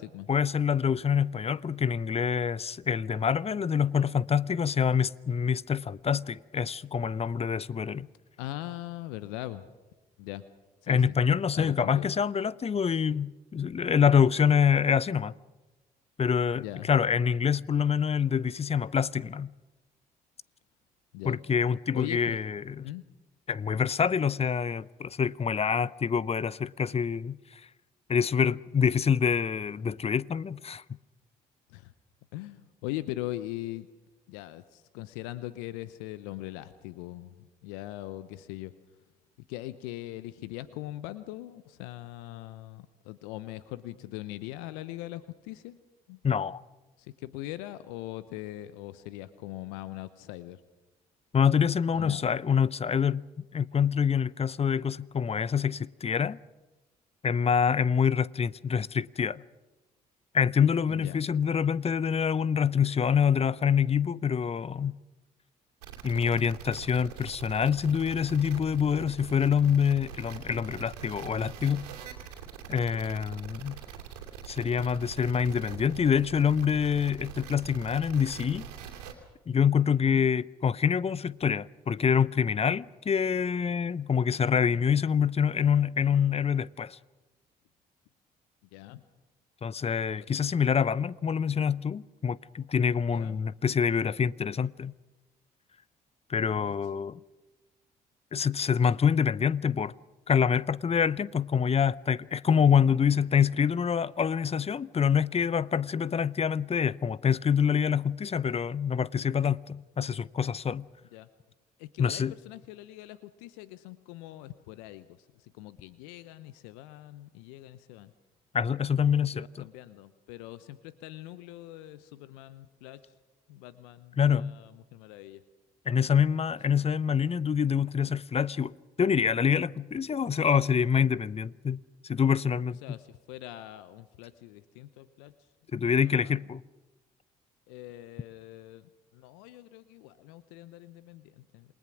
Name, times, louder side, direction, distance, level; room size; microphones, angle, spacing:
voice 1, 0.3-8.1 10.9-15.3 16.2-19.5 21.2-22.9 23.5-27.4 28.1-30.8 46.2-46.6 51.3-53.2 53.5-56.4 57.2-59.4 60.3-65.0 66.0-71.9 72.7-73.8 74.5-78.6 79.5-87.0 89.6-94.9 96.3-97.2 98.3-99.9 100.3-110.9 112.0-112.3 118.5-119.7 124.2-124.5 125.9-128.7 129.0-132.8 135.7-136.6, left 7 dB, 30° left, 0.7 m, -26 dB
voice 2, 8.4-9.7 10.2-10.4 10.8-11.0 11.5-12.1 16.6-16.9 21.1-21.4 21.9-22.4 22.8-23.0 31.7-31.9 32.3-33.9 34.3-38.7 39.5-45.8 46.1-46.2 47.0-50.6 51.9-52.4 60.9-61.2 88.7-89.0 90.3-90.5 93.1-93.4 96.5-96.7 111.1-111.3 111.8-115.1 115.4-118.1 119.1-123.0 123.5-125.4 126.8-126.9 132.8-135.3 136.2-136.3 137.7-141.7, left 16 dB, 70° left, 0.8 m, -41 dB
sound 1, 65.8-79.1, right 8 dB, 80° right, 2.7 m, -43 dB
28.0 x 20.0 x 6.2 m
hypercardioid pair, 50°, 20 cm